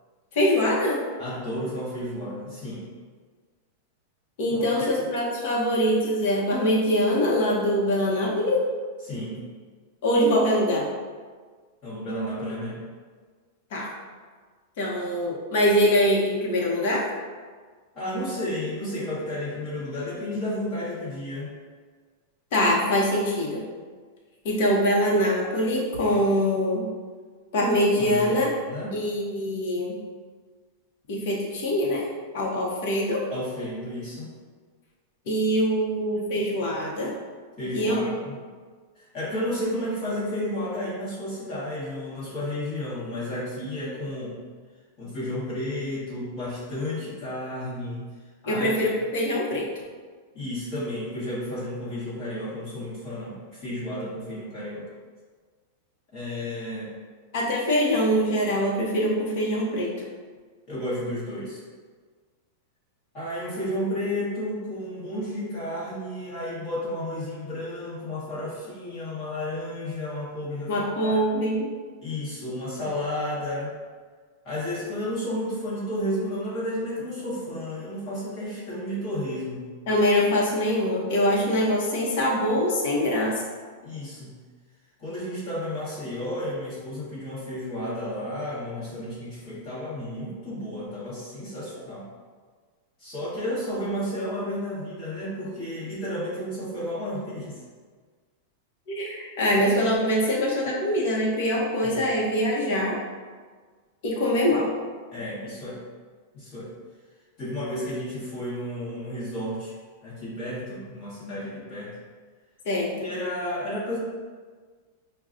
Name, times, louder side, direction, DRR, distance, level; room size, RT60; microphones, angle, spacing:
voice 1, 0.3-1.0 4.4-8.6 10.0-10.8 13.7-13.9 14.8-17.0 22.5-23.6 24.4-26.8 27.5-28.5 28.9-30.0 31.1-32.1 32.3-33.2 35.3-37.2 37.7-38.0 48.5-49.7 57.3-59.9 70.7-71.7 79.9-83.4 98.9-103.0 104.0-104.7 112.7-113.1, equal, 55° left, -3 dB, 0.9 m, -23 dB
voice 2, 1.2-2.9 4.5-5.1 9.0-9.4 11.8-12.8 17.9-21.5 26.1-26.2 28.0-29.0 33.3-34.3 37.6-38.3 38.9-44.4 45.0-48.1 48.4-48.7 50.3-54.8 56.1-56.9 60.7-61.6 63.1-71.2 72.0-73.7 74.4-79.7 83.8-84.4 85.0-92.1 93.0-97.6 101.8-102.0 105.1-105.8 106.3-106.7 107.4-109.7 110.0-111.9 113.0-114.0, left 1 dB, 35° left, -9 dB, 1.2 m, -32 dB
5.8 x 2.3 x 2.5 m, 1.5 s
supercardioid pair, 165°, 0 cm